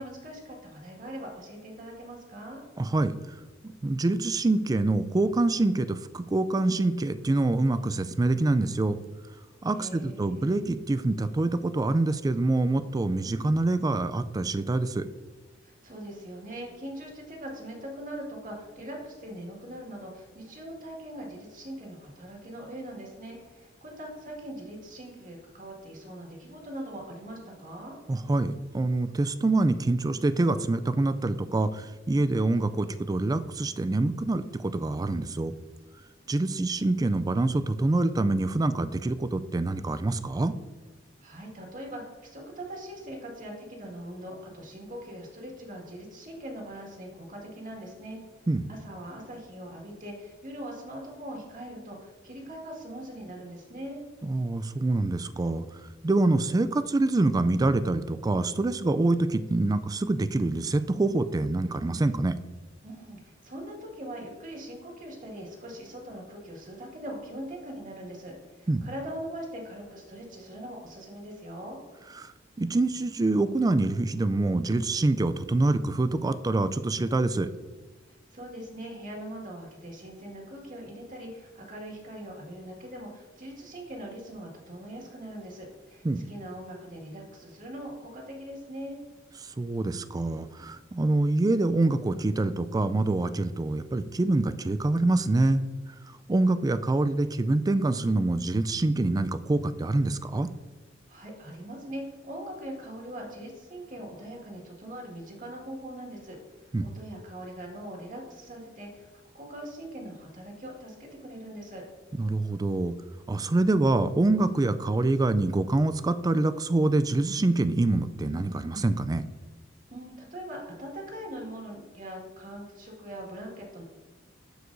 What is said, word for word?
難しかった話題があれば教えていただけますか？あ、はい。自律神経の交感神経と副交感神経っていうのをうまく説明できないんですよ。アクセルとブレーキっていうふうに例えたことはあるんですけれども、もっと身近な例があったら知りたいです。そうですよね。緊張して手が冷たくなるとか、リラックスで眠くなるなど、日常の体験が自律神経の働きの例なんですね。こういった最近自律神経が関わっていそうな出来事などはありましたか？あ、はい。あの、テスト前に緊張して手が冷たくなったりとか、家で音楽を聴くとリラックスして眠くなるってことがあるんですよ。自律神経のバランスを整えるために普段からできることって何かありますか？はい、例えば規則正しい生活や適度な運動、あと深呼吸やストレッチが自律神経のバランスに効果的なんですね。うん。朝は朝日を浴びて、夜はスマートフォンを控えると切り替えがスムーズになるんですね。ああ、そうなんですか。では、あの、生活リズムが乱れたりとか、ストレスが多い時になんかすぐできるリセット方法って何かありませんかね？うんうん、そんな時はゆっくり深呼吸したり、少し外の空気を吸うだけでも気分転換になるんです。うん。体を動かして軽くストレッチするのもおすすめですよ。一日中屋内にいる日でも自律神経を整える工夫とかあったらちょっと知りたいです。そうですね。部屋の窓を開けて新鮮な空気を入れたり、明るい光を浴びるだけでも自律神経のリズムが整いやすくなるんです。うん。好きな音楽でリラックスするのも効果的ですね。そうですか。あの、家で音楽を聴いたりとか窓を開けるとやっぱり気分が切り替わりますね。音楽や香りで気分転換するのも自律神経に何か効果ってあるんですか？はい、ありますね。音楽や香りは自律神経を穏やかに整える身近な方法なんです。うん。音や香りが脳をリラックスさせて、副交感神経の働きを助けてくれるんです。なるほど。あ、それでは音楽や香り以外に五感を使ったリラックス法で自律神経にいいものって何かありませんかね？うん、例えば温かい飲み物や間食やブランケット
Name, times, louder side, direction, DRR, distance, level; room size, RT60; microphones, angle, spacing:
voice 1, 0.0-2.6 9.8-10.6 15.6-28.0 41.2-48.2 48.7-54.0 62.8-71.8 78.3-89.0 101.1-109.1 109.3-111.8 119.9-123.8, right 1 dB, 45° right, -1 dB, 1.9 m, -41 dB
voice 2, 2.8-9.0 9.6-15.1 28.1-35.5 36.3-40.5 48.5-48.7 54.2-55.6 56.0-62.4 68.7-68.9 72.2-72.3 72.6-77.5 86.0-86.2 89.4-95.6 96.1-100.5 106.7-106.9 112.1-112.9 113.3-119.3, right 2 dB, 20° right, 12 dB, 0.3 m, -26 dB
14.0 x 4.8 x 2.6 m, 1.3 s
head